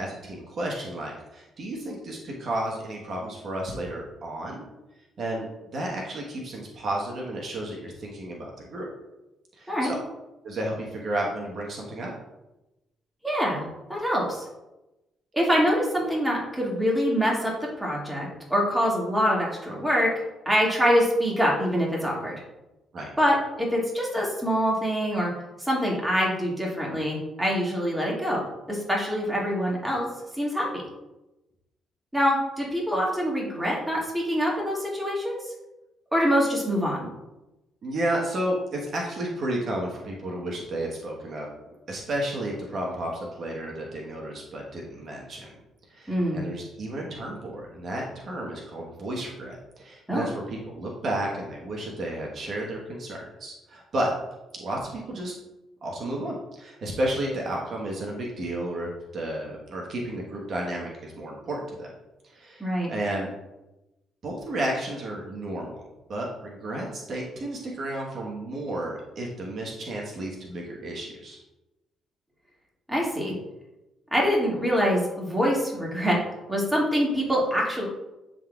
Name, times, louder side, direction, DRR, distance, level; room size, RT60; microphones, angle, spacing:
voice 1, 0.0-4.7 5.2-8.9 9.5-10.0 10.4-12.1 22.9-23.1 37.8-41.5 41.9-45.6 45.9-54.1 54.5-55.3 55.8-61.9 62.2-63.3 64.2-65.8 66.1-71.4, right 1 dB, 55° right, -1 dB, 1.2 m, -32 dB
voice 2, 13.2-13.6 13.9-14.4 15.3-17.5 17.8-20.1 20.5-22.4 23.2-25.3 25.6-28.4 28.7-30.1 30.3-30.7 32.1-35.4 36.1-37.0 46.1-46.4 50.1-50.3 62.6-62.9 72.9-73.3 74.1-76.2 76.5-77.9, equal, 5° right, -3 dB, 2.0 m, -25 dB
11.0 x 3.9 x 2.3 m, 0.99 s
cardioid pair, 90°, 0 cm